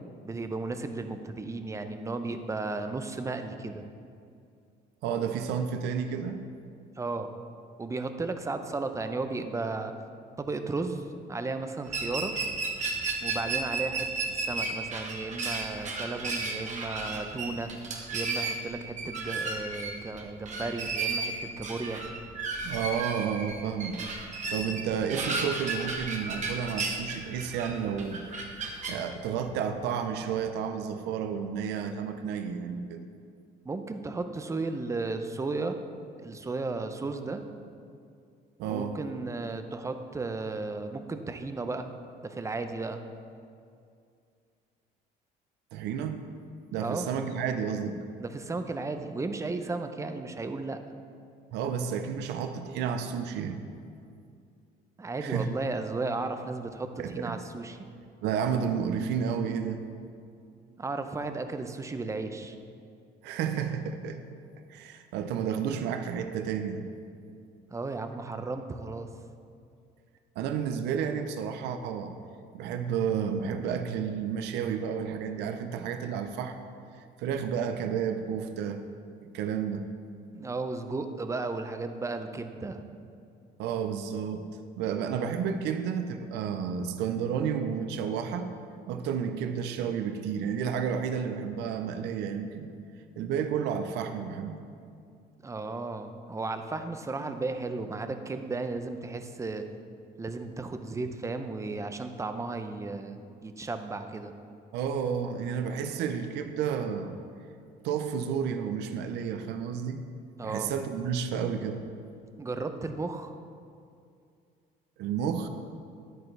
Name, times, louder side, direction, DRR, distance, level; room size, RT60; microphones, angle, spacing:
voice 1, 0.2-3.8 7.0-7.3 7.8-9.9 10.4-12.3 13.2-17.7 18.1-22.0 33.6-35.8 36.2-37.4 38.6-41.9 42.2-43.0 46.8-47.1 48.2-50.8 55.0-56.9 57.1-57.8 60.8-62.6 67.7-69.1 80.3-82.8 95.4-99.6 100.2-104.3 110.4-110.7 112.4-113.3, right 3 dB, 15° right, 8 dB, 0.6 m, -34 dB
voice 2, 5.0-6.4 22.6-28.2 28.9-33.0 38.6-39.0 45.7-46.2 46.7-48.0 51.5-53.6 55.2-55.5 57.0-57.4 58.2-59.8 63.2-64.2 64.7-66.9 70.4-72.2 72.5-76.6 77.2-78.8 79.3-79.9 83.6-84.5 84.8-88.5 88.9-92.7 93.2-94.6 104.7-107.1 107.8-110.0 110.4-111.9 115.0-115.5, right 7 dB, 85° right, 8 dB, 0.6 m, -31 dB
Rueda oxodada y hamacas, 11.9-29.0, right 3 dB, 45° right, 1.3 m, -33 dB
10.5 x 9.0 x 3.3 m, 2.4 s
cardioid pair, 110°, 17 cm